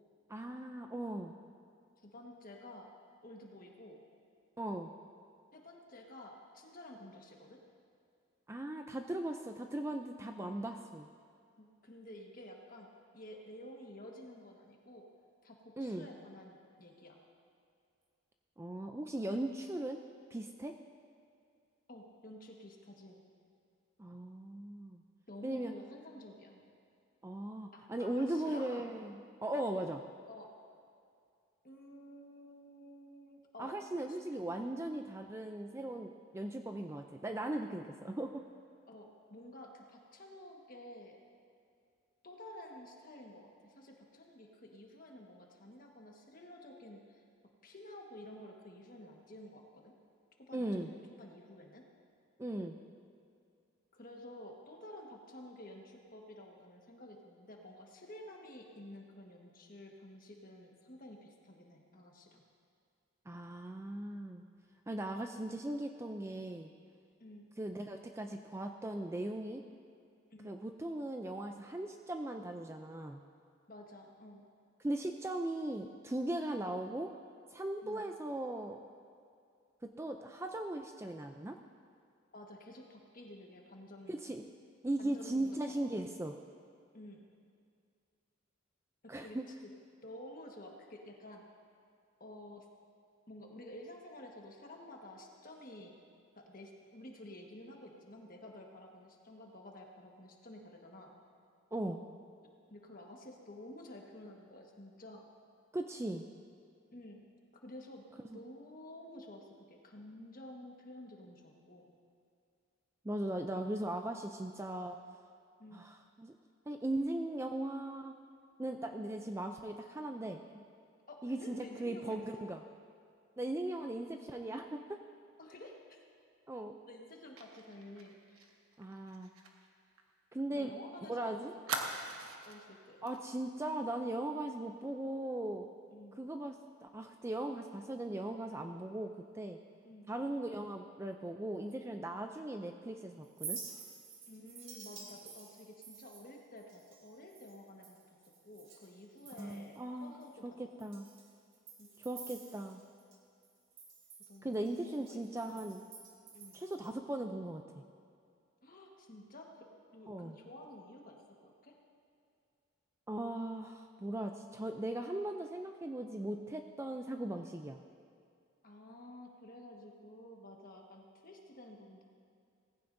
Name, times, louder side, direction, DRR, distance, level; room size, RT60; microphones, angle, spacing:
voice 1, 0.3-1.3 4.6-4.9 8.5-11.1 15.8-16.1 18.6-20.0 20.3-20.8 24.0-25.0 25.4-25.7 27.2-30.0 33.6-38.4 50.5-50.9 52.4-52.8 63.3-64.4 64.9-66.7 67.6-69.6 70.4-73.2 74.8-77.1 77.5-78.8 80.0-81.6 84.1-84.4 84.8-86.4 89.1-89.4 101.7-102.0 105.7-106.3 108.2-108.4 113.0-115.0 115.7-116.3 116.7-118.1 118.6-120.4 121.2-122.6 123.4-125.0 126.5-126.8 128.8-129.3 130.3-130.7 131.1-131.5 133.0-135.7 136.2-139.6 140.1-143.6 149.4-150.1 150.4-151.1 152.0-152.8 154.4-155.9 156.5-157.6 160.1-160.4 163.1-167.8, right 1 dB, 15° right, 4 dB, 0.3 m, -38 dB
voice 2, 2.0-2.9 3.2-4.0 5.5-7.6 10.4-10.6 11.6-15.1 15.4-17.2 21.9-23.2 25.3-26.6 27.7-28.9 30.3-30.5 31.6-33.7 34.0-34.4 38.9-41.2 42.2-47.2 47.6-49.9 50.5-51.8 53.9-62.4 67.2-67.5 70.3-70.5 73.7-74.4 77.8-78.0 82.3-84.2 85.0-85.9 86.9-87.3 89.0-89.7 90.0-91.4 92.2-92.7 93.3-96.0 96.3-101.1 102.7-105.3 106.9-107.2 107.6-108.0 108.3-111.9 115.6-115.8 121.1-122.4 125.4-126.0 126.8-128.5 130.5-131.3 131.8-132.0 132.4-133.0 135.9-136.2 139.8-140.1 144.3-148.0 148.4-150.6 151.8-152.0 154.3-155.6 156.3-156.6 158.6-161.8 168.6-172.1, left 1 dB, 40° left, 0 dB, 1.4 m, -52 dB
Fire, 127.4-130.8 131.1-131.2 131.7-132.6 133.1-133.2 133.5-133.8, right 4 dB, 85° right, 1.2 m, -43 dB
Chink clink, 143.2-148.9 149.2-149.8 150.2-150.3 150.8-153.2 153.4-156.9, right 6 dB, 65° right, 1.7 m, -50 dB
18.5 x 15.5 x 2.6 m, 2.3 s
head